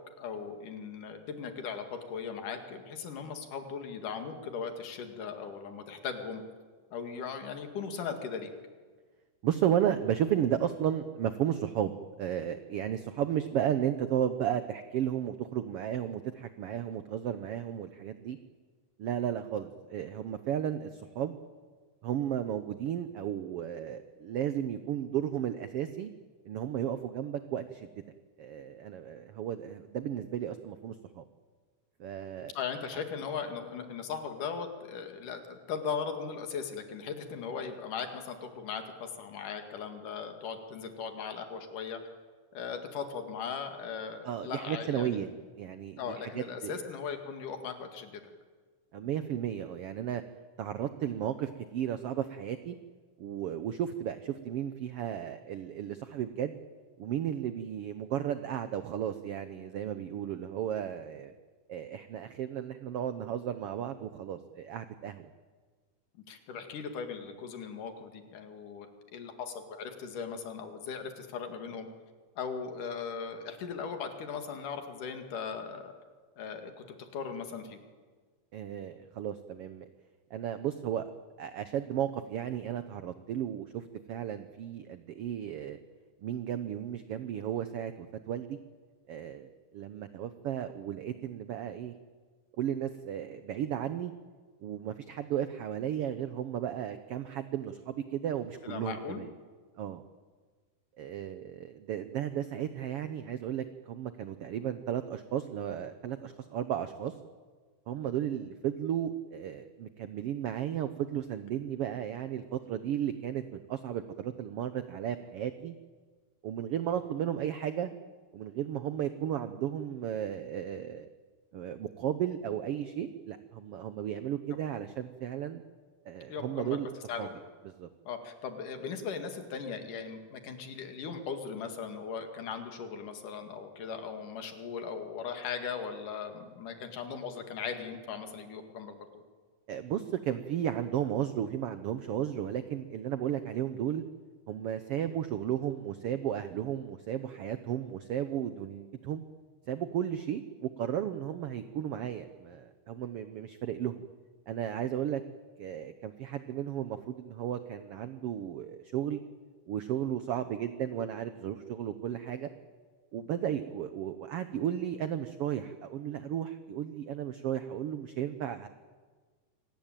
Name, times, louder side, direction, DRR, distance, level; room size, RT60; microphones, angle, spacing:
voice 1, 0.1-6.4 6.9-8.5 32.6-42.0 42.5-45.3 46.0-48.2 66.3-71.9 72.4-75.9 76.4-77.8 98.6-99.2 124.5-124.6 126.3-126.8 127.1-127.3 128.1-139.2, left 6 dB, 75° left, 7 dB, 3.5 m, -38 dB
voice 2, 9.4-18.4 19.0-21.4 22.0-26.1 26.5-27.9 28.4-31.2 32.0-32.5 44.2-45.3 45.6-46.9 48.9-50.2 50.6-52.8 53.2-56.6 57.0-61.3 61.7-65.3 78.5-79.8 80.3-81.0 81.4-85.8 86.2-88.6 89.1-91.9 92.6-94.1 94.6-99.3 99.8-100.0 101.0-107.1 107.9-115.8 116.4-117.9 118.3-121.1 121.5-125.6 126.0-126.9 127.2-127.3 127.8-127.9 139.7-144.0 144.5-149.2 149.7-154.0 154.5-155.2 155.6-159.2 159.7-162.5 163.1-168.7, right 10 dB, 80° right, 11 dB, 1.3 m, -34 dB
26.0 x 18.0 x 9.0 m, 1.5 s
omnidirectional pair, 3.7 m